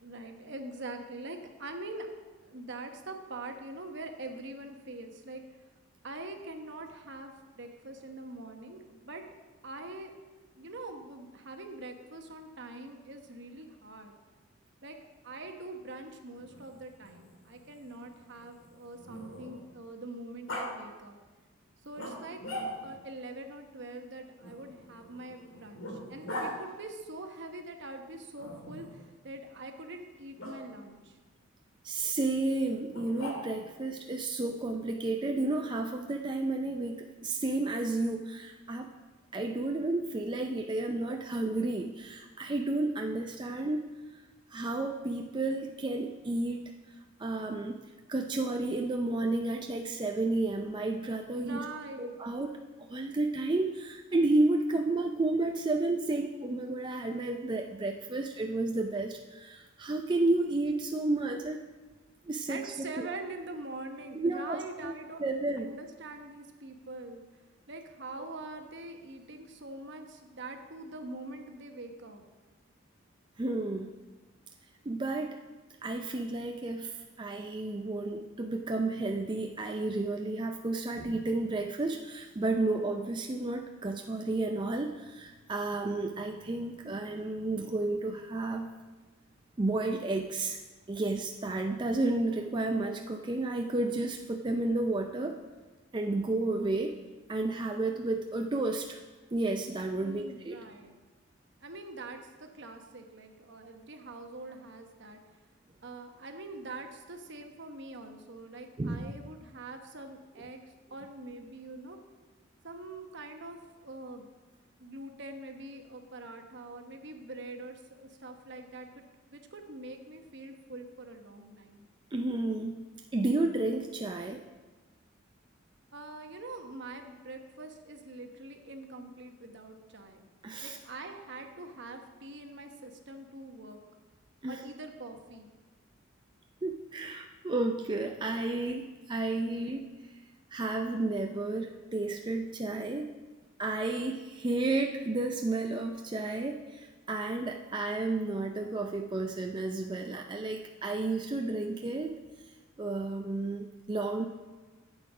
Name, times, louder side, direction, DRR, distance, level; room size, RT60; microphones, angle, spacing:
voice 1, 0.0-2.2 2.4-5.4 6.0-9.2 9.6-10.1 10.5-14.1 14.8-15.0 15.2-21.1 21.8-22.4 22.8-31.2 51.4-52.2 62.5-67.2 67.7-72.2 100.0-101.0 101.6-105.2 105.8-112.0 112.6-114.3 114.8-119.0 119.3-121.9 125.9-130.2 130.6-133.8 134.5-135.5, right 2 dB, 60° right, 5 dB, 1.1 m, -44 dB
Growling, 16.4-19.8 20.5-20.7 22.0-23.1 24.4-26.5 28.4-29.1 30.4-30.5 32.9-33.7, equal, 70° left, 2.5 m, -41 dB
voice 2, 31.8-38.9 39.3-43.8 44.1-44.2 44.5-46.9 47.2-47.8 48.1-51.6 52.0-52.5 52.8-61.6 62.3-62.7 63.0-63.1 64.1-64.9 65.2-65.7 73.4-73.9 74.9-75.4 75.8-88.7 89.6-90.6 90.9-95.4 95.9-97.0 97.3-99.0 99.3-100.6 108.8-109.1 122.1-122.8 123.1-124.4 130.4-130.8 134.4-134.6 136.6-139.9 140.5-143.1 143.6-152.1 152.8-154.2, right 2 dB, 25° right, 3 dB, 0.4 m, -32 dB
10.5 x 7.9 x 4.9 m, 1.2 s
head